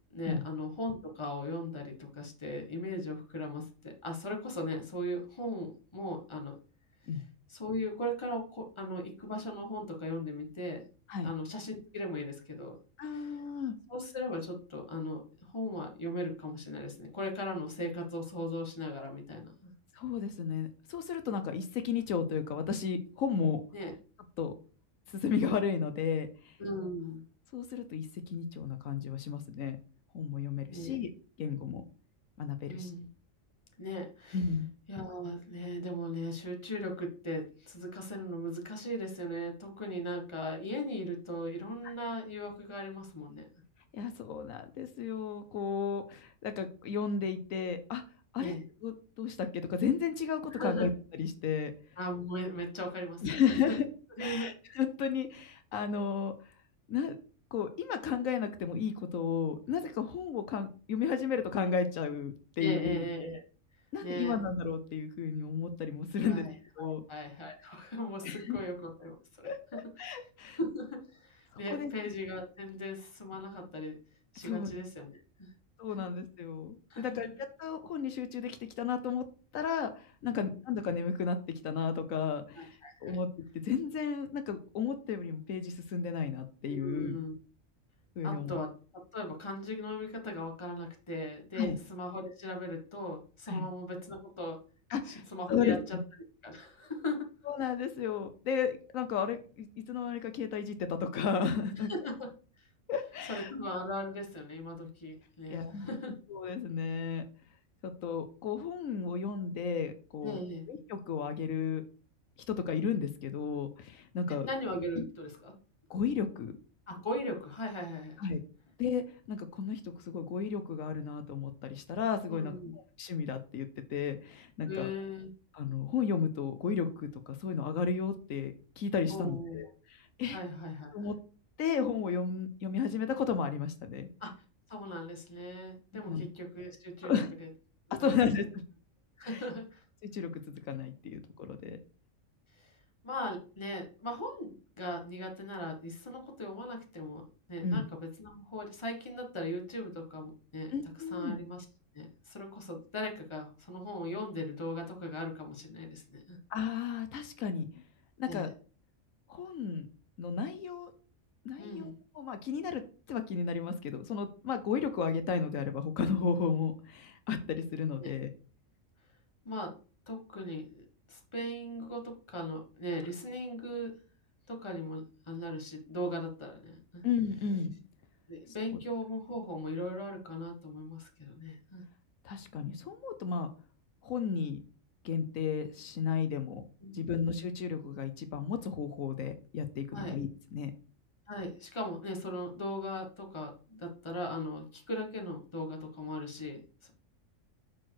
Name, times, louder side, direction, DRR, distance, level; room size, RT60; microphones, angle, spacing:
voice 1, 0.1-6.5 7.5-10.8 11.2-12.8 13.1-13.3 13.9-15.2 15.5-19.7 23.7-23.9 26.6-27.2 30.7-30.9 32.7-33.1 33.8-34.4 34.9-43.6 48.4-48.6 50.5-50.9 52.0-53.8 54.2-54.5 62.6-63.4 64.0-64.4 66.3-66.5 66.8-69.8 70.5-74.0 74.3-75.5 76.9-77.3 82.6-83.2 86.7-87.3 88.2-88.7 89.1-94.6 95.1-96.0 96.4-97.3 101.8-102.3 102.6-102.7 103.3-106.2 110.2-110.6 114.4-115.5 116.9-118.2 122.3-122.7 124.7-125.3 129.1-129.6 130.3-130.9 134.2-134.3 134.7-137.5 138.0-138.5 139.2-139.8 142.5-142.7 143.0-150.8 151.1-151.6 151.9-156.4 158.2-158.5 161.6-162.0 168.0-168.1 169.4-169.7 170.1-174.0 174.5-177.0 178.3-181.8 186.8-187.2 189.9-190.2 191.3-196.9, left 1 dB, 25° left, 3 dB, 1.2 m, -39 dB
voice 2, 13.0-13.7 19.9-23.6 24.4-24.5 25.1-26.6 27.5-29.8 30.1-31.1 31.4-31.8 32.4-32.9 34.3-34.7 41.8-41.9 43.9-48.0 48.3-48.5 48.8-51.7 53.2-53.9 54.2-56.3 56.9-57.2 57.5-63.1 63.9-66.5 66.8-67.0 68.2-68.6 69.4-70.6 71.7-71.9 74.4-74.8 75.8-77.3 77.6-79.2 79.5-81.4 81.6-82.8 83.0-83.3 83.6-87.2 88.2-88.5 91.6-91.8 93.5-93.7 94.9-95.2 95.5-95.8 97.5-101.9 102.9-103.5 105.5-106.0 106.3-107.2 107.8-110.4 110.7-111.8 112.5-114.5 115.9-116.5 118.2-118.4 118.8-122.5 123.0-124.9 125.5-130.4 130.9-131.1 131.6-134.1 135.9-136.2 137.0-137.3 137.9-138.6 139.2-139.4 140.0-140.3 140.7-141.8 147.6-147.8 150.7-151.4 156.5-157.8 158.2-158.5 159.3-159.9 160.2-160.9 161.4-162.8 163.1-168.3 177.0-177.7 178.7-178.8 182.2-183.5 184.0-184.6 185.0-186.6 186.9-190.7, left 6 dB, 80° left, 9 dB, 1.1 m, -33 dB
6.2 x 4.4 x 4.6 m, 0.38 s
omnidirectional pair, 1.4 m